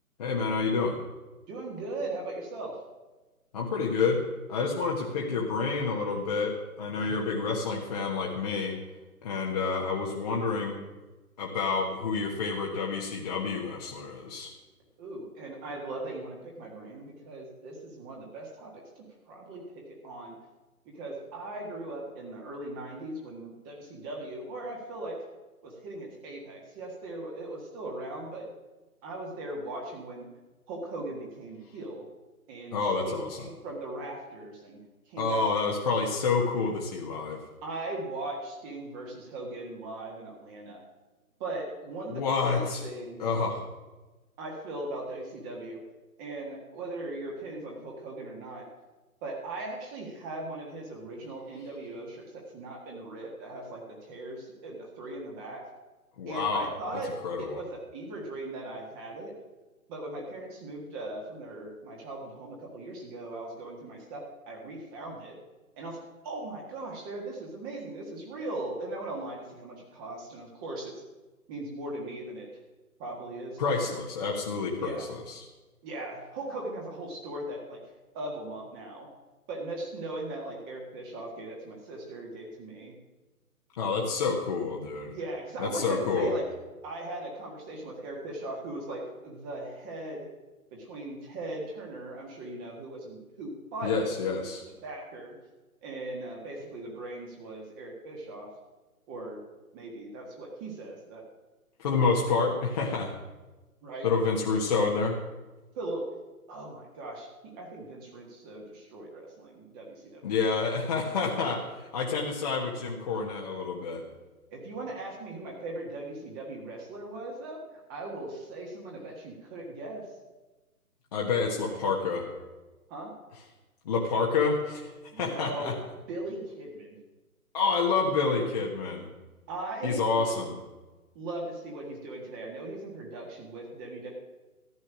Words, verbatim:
Hey man, how you doing? Doing good. How about yourself? I'm pretty good. I just wanted to pick your brain a little bit. I know you're a big wrestling fan like me, and uh, I was wondering about who your favorite W C W wrestler is. Ooh, and I love that you want to pick my brain because this is one of the best topics to probably pick it on because I grew up in the early nineties when W C W, where I feel like was hitting its apex. Yes, there it was still around, but I was there watching when Hulk Hogan became heel and Oh, that's swinging awesome. from the rafters and came out. Oh, that was probably so cool to see live. I watched Sting versus Hogan live in Atlanta. But one of the coolest What? things Oh, I feel about W C W, and whether your opinion's on Hulk Hogan or not, but I actually have one of his original N W O shirts that's not been ripped, that has like the tears and the three in the back. And I wow, that's thought it incredible. was a fever dream that I had it, but when my parents moved uh, from their my childhood home a couple years ago, I was going through my stuff, I refound it, and I was like, "Oh my gosh, there! This is amazing! This is real!" And I went online to see how much it cost, and of course, it means more to me than it probably is. Priceless, absolutely Yeah, priceless. yeah. Hulk Hogan has a whole store that like of them up now. But just knowing that like Eric Bischoff gave it to my sister, gave it to me. Oh, that's so cool, dude. Yeah, because I That's wish I so could say like cool. I had a conversation with Eric Bischoff, who was like the head between Ted Turner, I'm sure you know, who was who fought Yes, him, who was yes. the backer, and uh, basically the brains was Eric Bischoff, or maybe that's what he says. That For the most part. right? Little Vince Russo in there. Phil, oh my gosh, he, I think Vince Russo destroyed wrestling, W C W. Yeah, I tend to side with Jim Cornette a little bit. If you want to ask me who my favorite W C W wrestler was, though, I will say someone I bet you couldn't guess. I bet it's La Parka. Huh? La Parka? No, Billy Kidman. Oh, I love Billy Kidman. He's I awesome. love to see what he's doing today. I know he's in production with W W E,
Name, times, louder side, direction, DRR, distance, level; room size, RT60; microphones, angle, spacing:
voice 1, 0.2-1.0 3.5-4.2 4.5-8.8 9.2-10.8 11.4-14.5 32.7-33.4 35.2-37.4 42.1-42.8 43.2-43.6 56.2-56.7 57.2-57.6 73.6-75.4 83.8-85.1 85.6-86.3 93.8-94.6 101.8-103.1 104.0-105.2 110.2-114.0 121.1-122.3 123.8-124.9 125.2-125.7 127.5-129.1 129.8-130.6, left 4 dB, 25° left, -2 dB, 1.4 m, -28 dB
voice 2, 1.5-2.8 7.0-7.2 15.0-20.3 20.8-25.2 25.6-28.5 29.0-30.3 30.7-32.0 32.5-34.8 35.0-35.7 37.6-40.8 41.4-43.2 44.4-45.8 46.2-48.6 49.2-55.6 56.2-57.1 57.4-59.3 59.9-65.4 65.8-70.9 71.5-72.5 73.0-73.7 74.8-75.1 75.8-77.8 78.1-79.1 79.5-82.9 85.1-86.4 86.8-90.3 90.7-94.5 94.8-95.3 95.8-98.5 99.1-99.4 99.7-101.2 103.8-104.1 105.7-106.0 106.5-110.4 114.5-120.0 121.3-122.5 122.9-123.1 125.1-125.7 126.1-127.0 129.5-130.3 131.1-134.1, right 2 dB, 15° right, -1 dB, 1.6 m, -39 dB
14.0 x 10.5 x 6.1 m, 1.2 s
figure-of-eight pair, 140°, 45 cm